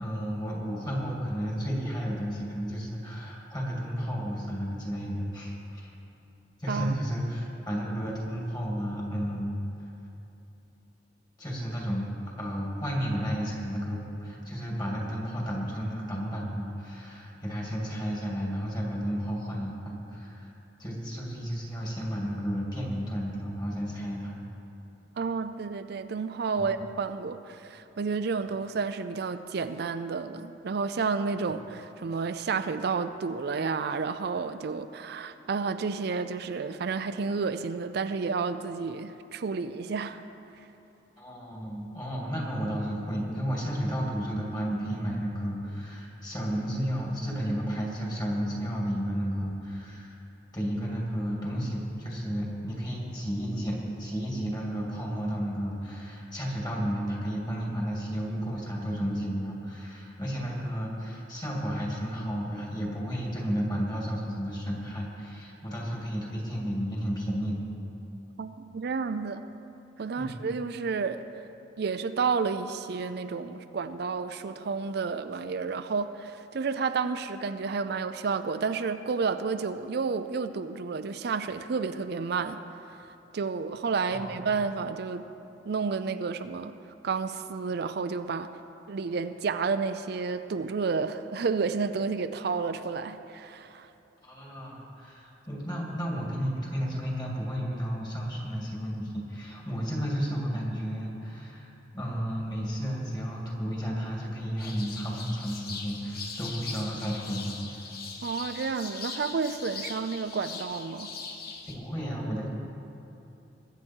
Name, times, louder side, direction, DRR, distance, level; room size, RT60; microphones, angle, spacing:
voice 1, 0.0-5.9 6.6-9.9 11.4-12.0 12.4-20.5 20.8-24.4 26.6-26.7 41.2-50.1 50.5-67.6 70.2-70.4 84.1-84.4 94.2-107.8 111.7-112.5, equal, 25° left, -3 dB, 2.6 m, -32 dB
voice 2, 25.2-40.2 40.6-40.7 68.4-69.5 70.0-71.3 71.8-82.6 82.9-83.1 83.3-85.3 85.7-86.7 87.0-88.5 88.9-93.9 108.2-111.1, right 5 dB, 65° right, 10 dB, 0.5 m, -31 dB
sound 1, 104.6-111.7, left 4 dB, 60° left, 1.2 m, -40 dB
21.5 x 7.9 x 4.6 m, 2.9 s
head